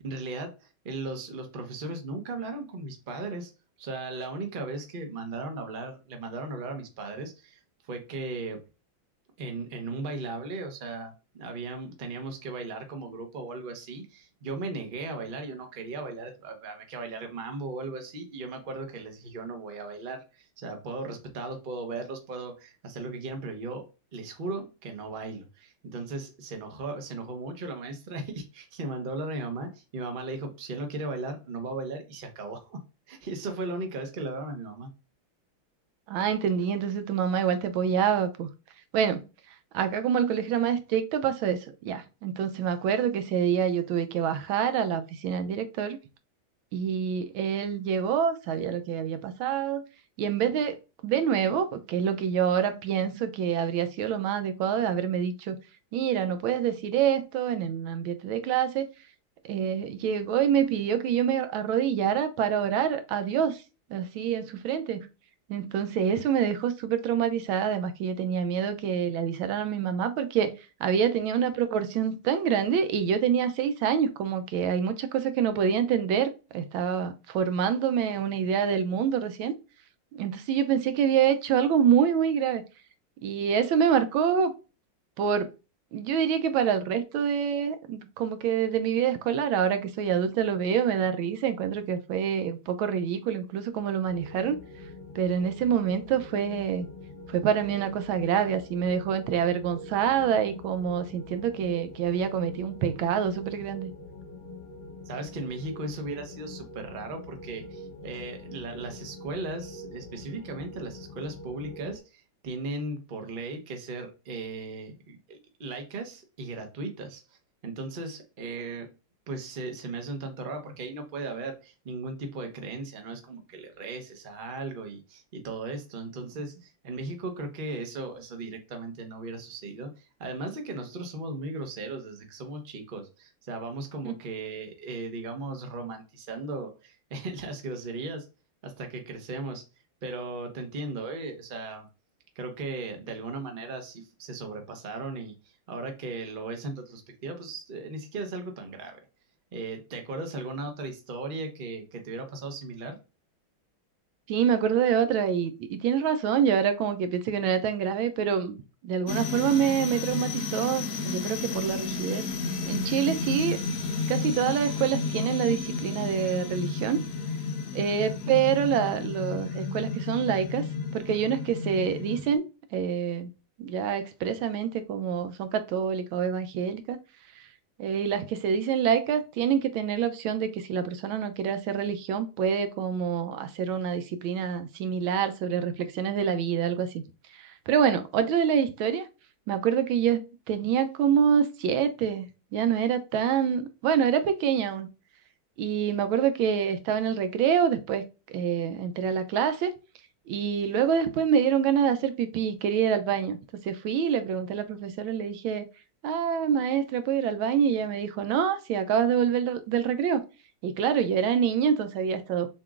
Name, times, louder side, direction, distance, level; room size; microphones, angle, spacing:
voice 1, 0.0-3.5 3.8-7.6 7.9-8.6 9.4-23.8 24.1-32.8 33.1-34.9 105.0-117.2 117.6-118.9 119.3-138.3 138.6-139.6 140.0-141.9 142.4-145.3 145.7-149.0 149.5-153.0, right 3 dB, 45° right, 0.6 m, -37 dB
voice 2, 36.1-38.5 38.9-39.2 39.7-46.0 46.7-49.8 50.2-50.8 51.0-55.6 55.9-58.9 59.4-63.6 63.9-65.1 65.5-70.5 70.8-79.5 80.1-82.6 83.2-84.5 85.2-85.5 85.9-94.6 95.1-96.9 97.3-103.9 134.0-134.1 154.3-158.6 158.8-162.2 162.7-163.6 164.1-167.0 167.7-170.7 170.9-172.5 172.7-173.3 173.6-177.0 177.8-187.0 187.3-189.1 189.5-190.2 190.5-194.9 195.6-199.7 200.3-203.4 203.6-205.7 206.0-210.2 210.6-212.5, right 8 dB, 85° right, 1.4 m, -26 dB
sound 1, 94.1-112.0, left 2 dB, 75° left, 1.8 m, -44 dB
sound 2, 159.1-172.4, left 4 dB, 60° left, 0.9 m, -32 dB
6.6 x 2.9 x 2.4 m
omnidirectional pair, 2.2 m